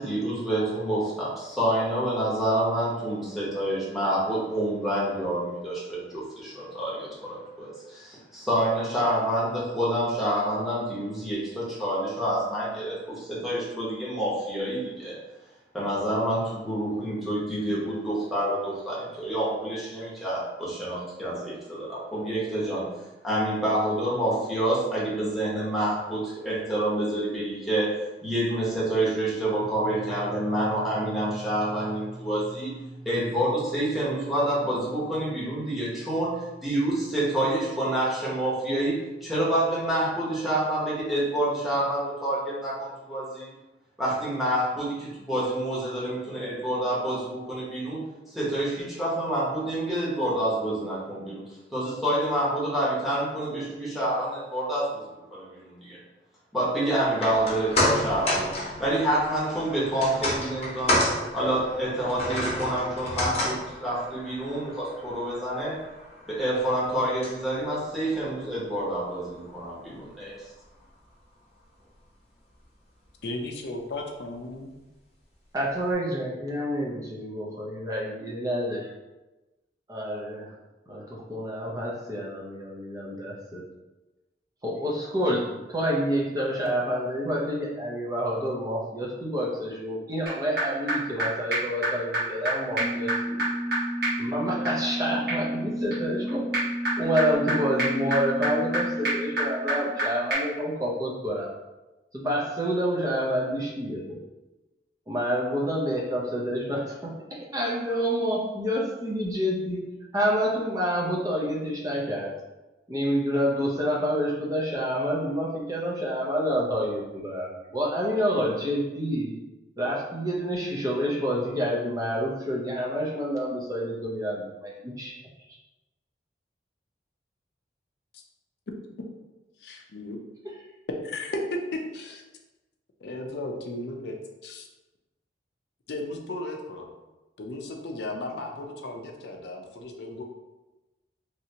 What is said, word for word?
دیروز بهتون گفتم ساینا به نظر من تو اون ستایش محبود عمرن یار میداشت به جفتشون رو تارگت کنه تو بازی. ساینا شهروند، خودم شهروندم. دیروز یک تا چالش رو از من گرفت، گفت ستایش تو دیگه مافیایی دیگه. به نظر من تو گروه اینطوری دیده بود دختر به دختر اینطوری آمبولش نمیکرد با شناختی که از یکتا دارم. خب یکتا جان، امیر بهادر مافیاست، اگه به ذهن محبود احترام بذاری بگی که یه دونه ستایش رو اشتباه کاور کرده، من و امینم شهروندیم تو بازی، ادوارد و سیف امروز باید از بازی بکنی بیرون دیگه. چون دیروز ستایش با نقش مافیایی چرا باید به محبود شهروند بگه ادوارد شهروند رو تارگت نکن تو بازی، وقتی محبودی که تو بازی موزه داره میتونه ادوارد از بازی بکنه بیرون. ستایش هیچ وقت به محبود نمیگه ادوارد از بازی نکن بیرون، تازه ساید محبود رو قوی تر میکنه، بهش میگه شهروند، ادوارد از بازی بکنه بیرون دیگه. باید بگه امیر بهادر ادوارد شهروند. ولی حتما چون به تو هم خیلی نمیدونم حالا اعتماد نمیکنم، چون محبود رفته بیرون میخواست تو رو بزنه، به عرفانم تارگت میزدی، من سیف امروز ادوارد از بازی میکنم بیرون. نکست. دیدی صحبت کنم؟ حتی اگه جنگی هم نمیتونی بکنی، رای گیری نداری. آره آره، تو خونه هم هستی الان، میام میدم دستت. خب اسکل، تو اگه یک تا شرفند داری باید بگی امیر بهادر مافیاست تو باکسشون، این آقای امیری که مثلا که باید تارگت کردم مافیاست دیگه. من من از شهروندی ستایش گفت اومدم تو بازی معارفه، گفتم ستایش به نظرم شهروند، میخوام کاپوت کنم، تو بسته بودم رو شهروندیش دیگه. خب من گفتم بهتاب ستایش مثلا امیر آقا مافیاست دیگه. جدی همه تو محبوب تارگتش نکرد، نمیدونم دو سه نفر بهش گفتن شهروند دیگه، من فکر کردم شهروند دارن تارگت میکنن با امیر آقا. جدی رفتی یه دونه شیشو بهش بازی کردی، معروف شدی، همش من دارم به ساید تو میرم بیرون. مگه میشه؟ ادوارد جونت امروز برو ادوارد. ببین سه بگم، من محبود رو تارگت کردم، خودش بهم گفت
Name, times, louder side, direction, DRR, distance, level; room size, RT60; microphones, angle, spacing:
voice 1, 0.0-15.2 15.7-22.8 23.2-27.9 28.2-32.7 33.0-43.5 44.0-48.0 48.3-51.4 51.7-55.0 55.3-56.0 56.5-58.5 58.8-61.0 61.3-65.8 66.3-70.3, right 1 dB, ahead, -8 dB, 1.0 m, -28 dB
sound 1, 29.6-41.3, right 1 dB, 90° right, 0.8 m, -46 dB
sound 2, 57.0-69.4 69.8-69.9, left 1 dB, 35° left, 0.9 m, -31 dB
voice 2, 73.2-74.7 128.1-128.2 129.6-130.2 131.0-132.2 133.0-134.2 134.4-134.7 135.9-136.9 137.4-140.2, left 2 dB, 70° left, 3 dB, 0.5 m, -35 dB
voice 3, 75.5-78.9 79.9-80.5 80.9-83.6 84.6-93.4 94.2-96.4 97.0-101.5 102.1-104.2 105.1-107.1 107.5-109.8 110.1-112.3 112.9-119.3 119.8-125.1, equal, 20° right, -3 dB, 0.6 m, -28 dB
sound 3, 90.3-90.4 90.6-90.7 90.9-91.0 91.2-91.3 91.5-91.6 91.8-91.9 92.1-92.2 92.4-92.5 92.8-100.0 100.3-100.4, right 1 dB, 60° right, 1.5 m, -28 dB
3.2 x 2.7 x 2.8 m, 1.1 s
head